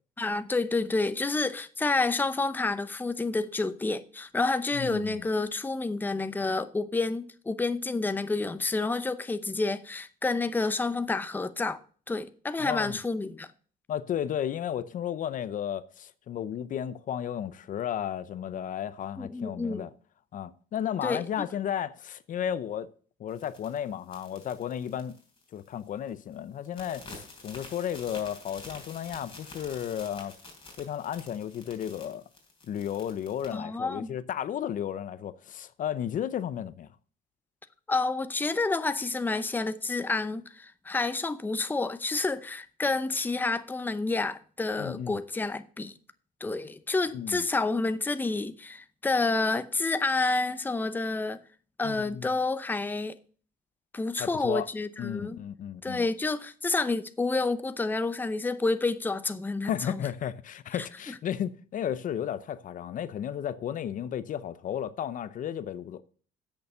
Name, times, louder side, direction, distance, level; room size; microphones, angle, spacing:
voice 1, 0.2-11.8 12.1-13.5 19.2-19.9 21.0-21.5 33.5-34.2 37.9-45.9 46.4-51.4 51.8-53.1 53.9-55.4 55.8-60.0 61.1-61.2, left 3 dB, 10° left, 0.7 m, -29 dB
voice 2, 4.7-5.3 12.6-13.0 13.9-19.9 20.3-22.9 23.2-25.1 25.5-30.3 30.8-32.2 32.7-36.9 44.8-45.2 47.1-47.4 51.8-52.3 54.2-54.7 55.0-56.1 59.7-66.0, left 9 dB, 50° left, 0.6 m, -33 dB
sound 1, 23.3-25.8 26.1-26.3 26.6-33.6, left 3 dB, 30° left, 5.4 m, -48 dB
8.1 x 6.8 x 6.7 m
cardioid pair, 110°, 17 cm